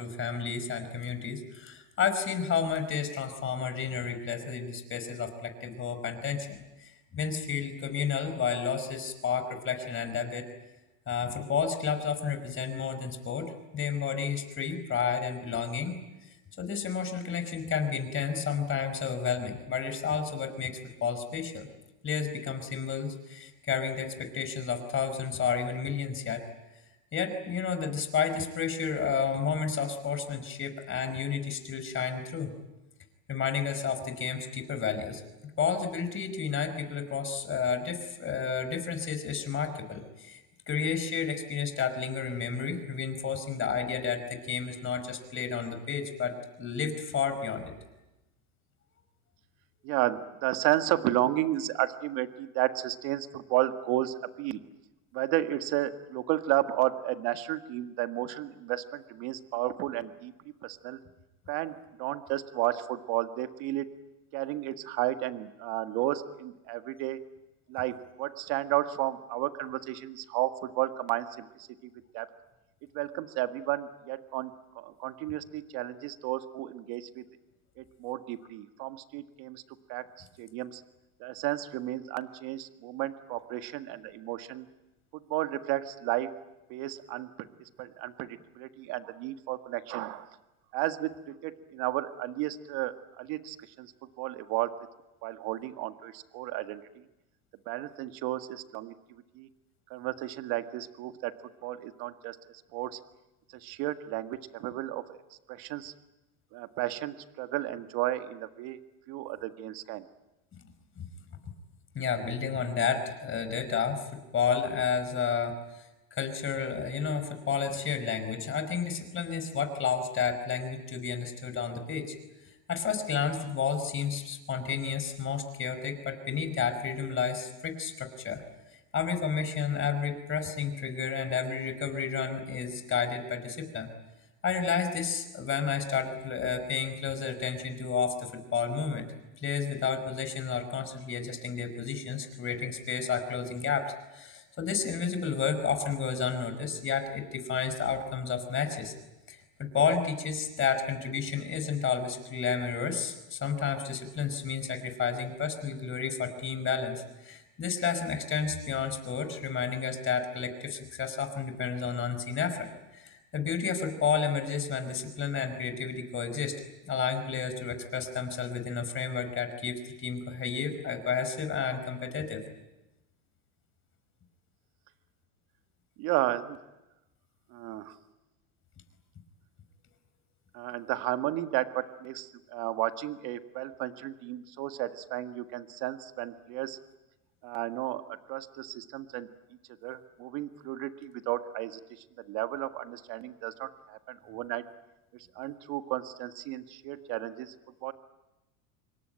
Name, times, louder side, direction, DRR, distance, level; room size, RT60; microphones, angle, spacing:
voice 1, 0.0-10.5 11.1-16.3 16.6-21.7 22.0-26.4 27.1-32.5 33.3-35.2 35.6-40.4 40.7-47.7 111.0-111.1 111.9-114.1 114.3-122.2 122.7-128.4 128.9-133.9 134.4-139.0 139.4-148.9 149.3-166.5 166.9-172.4, left 6 dB, 25° left, 8 dB, 4.9 m, -31 dB
voice 2, 49.8-54.6 55.1-60.3 60.6-61.0 61.5-63.9 64.3-67.2 67.7-72.3 72.9-77.2 77.8-79.6 79.9-80.8 81.2-84.7 85.1-86.3 86.7-87.5 87.8-90.4 90.7-93.9 94.2-94.7 95.2-96.8 97.7-99.0 99.4-99.5 99.9-101.3 101.6-102.4 102.7-103.0 103.6-105.2 105.5-105.9 106.5-108.8 109.1-110.1 176.0-176.6 177.5-178.0 180.5-186.8 187.4-189.3 189.8-191.8 192.2-194.6 195.4-197.5 197.8-197.9, right 15 dB, 55° right, 8 dB, 1.8 m, -33 dB
26.5 x 23.5 x 9.1 m, 1.0 s
supercardioid pair, 125°, 45 cm